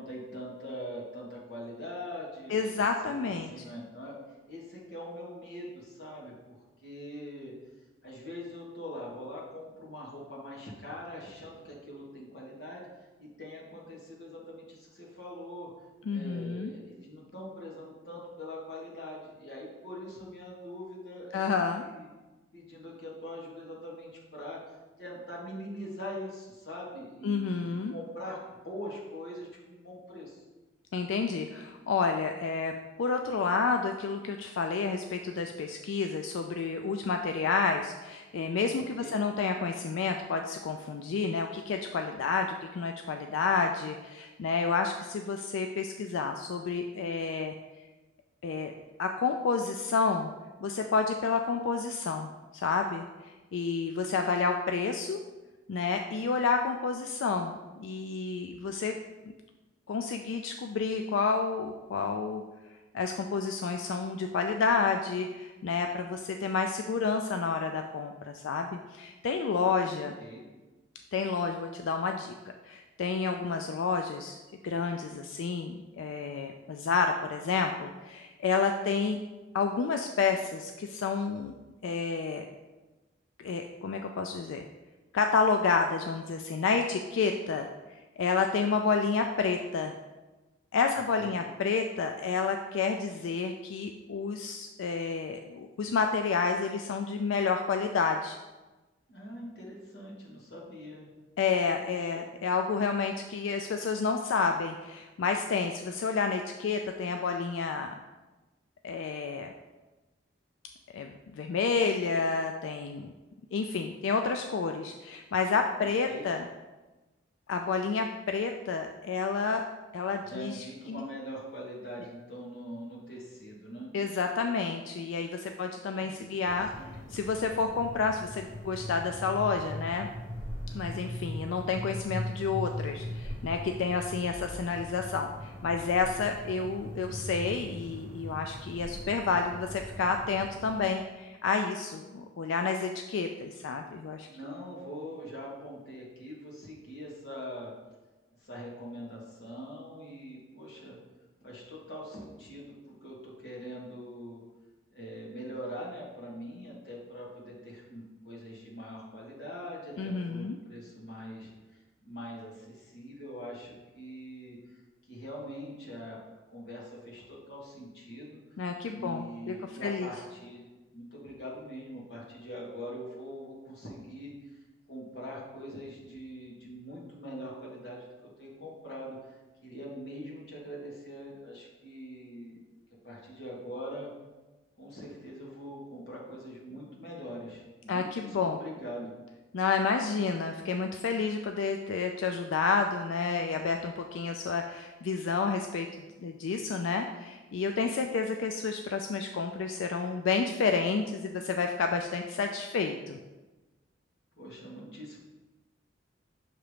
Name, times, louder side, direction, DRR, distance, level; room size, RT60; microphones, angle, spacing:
voice 1, 0.0-4.1 4.5-7.5 8.0-12.8 13.2-15.7 16.1-22.1 22.5-24.6 25.0-28.4 28.6-30.4 38.7-39.2 69.9-70.5 90.9-91.4 99.1-101.1 101.7-102.3 115.8-116.2 120.2-123.9 125.4-125.6 125.9-126.9 144.3-147.7 148.4-151.0 151.4-154.4 154.9-164.6 165.1-166.2 166.5-168.4 168.9-170.6 170.9-174.6 174.9-178.1 178.4-182.6 183.0-184.1 184.8-189.1 204.4-205.2, equal, 60° left, -3 dB, 1.5 m, -43 dB
voice 2, 2.5-3.5 16.1-16.7 21.3-21.8 27.2-27.9 30.9-32.7 33.0-47.5 48.4-48.7 49.0-50.3 50.6-55.2 55.7-59.0 59.9-62.4 62.9-70.1 71.1-72.3 72.7-74.4 74.6-79.2 79.5-81.5 81.8-82.4 83.4-84.6 85.1-87.7 88.2-89.9 90.7-98.4 101.4-107.9 108.8-109.5 110.9-113.1 113.5-116.5 117.5-119.6 119.9-120.6 120.9-121.0 123.9-126.7 127.1-130.1 130.7-144.3 160.0-160.6 168.6-170.1 187.9-188.6 189.5-195.9 196.2-203.2, left 5 dB, 90° left, 5 dB, 0.3 m, -30 dB
sound 1, 126.4-140.8, left 1 dB, 40° left, 1.4 m, -40 dB
6.7 x 2.9 x 4.8 m, 1.2 s
head